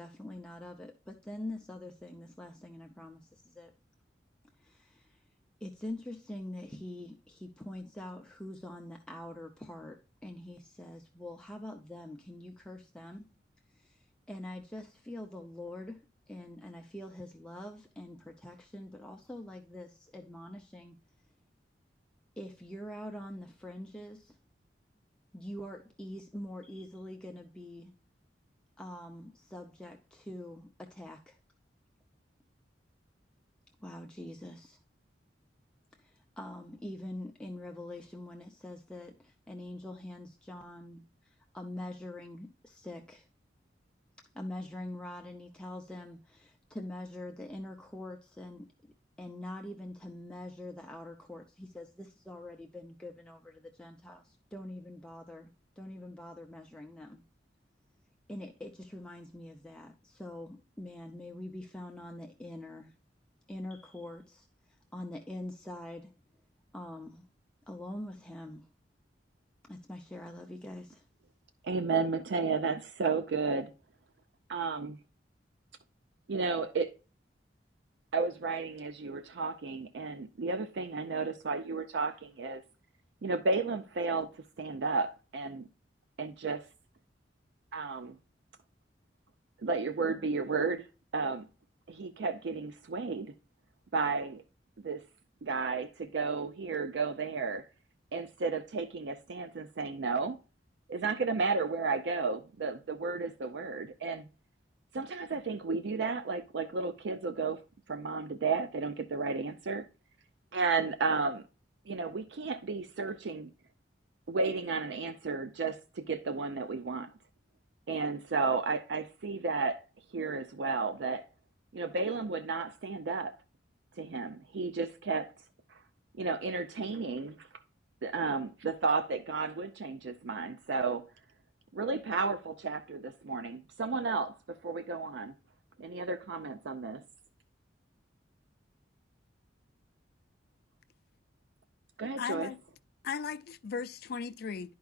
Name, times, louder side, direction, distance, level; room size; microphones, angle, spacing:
voice 1, 0.0-3.7 4.6-5.2 5.6-13.3 13.7-21.0 22.4-24.4 25.3-27.9 28.8-31.4 33.8-34.8 35.9-43.3 44.3-48.7 49.2-55.5 55.8-57.2 58.3-62.9 63.5-66.1 66.7-67.2 67.7-68.7 69.6-71.0, left 1 dB, 5° left, 0.6 m, -44 dB
voice 2, 71.6-73.7 74.5-75.0 76.3-76.9 78.1-82.6 83.2-84.3 84.6-85.7 86.2-86.7 87.7-88.1 89.6-90.9 91.1-91.5 91.9-93.3 93.9-94.4 94.8-95.0 95.4-97.7 98.1-100.4 100.9-104.2 104.9-107.6 107.9-109.9 110.5-111.4 111.9-113.5 114.3-117.1 117.9-119.8 120.1-121.2 121.7-123.3 124.0-125.3 126.2-127.5 128.0-131.1 131.7-134.4 134.6-135.3 135.8-137.0 142.0-142.5, right 4 dB, 70° right, 0.5 m, -33 dB
voice 3, 142.2-142.6 143.0-144.7, left 6 dB, 55° left, 0.4 m, -37 dB
11.5 x 4.7 x 2.3 m
head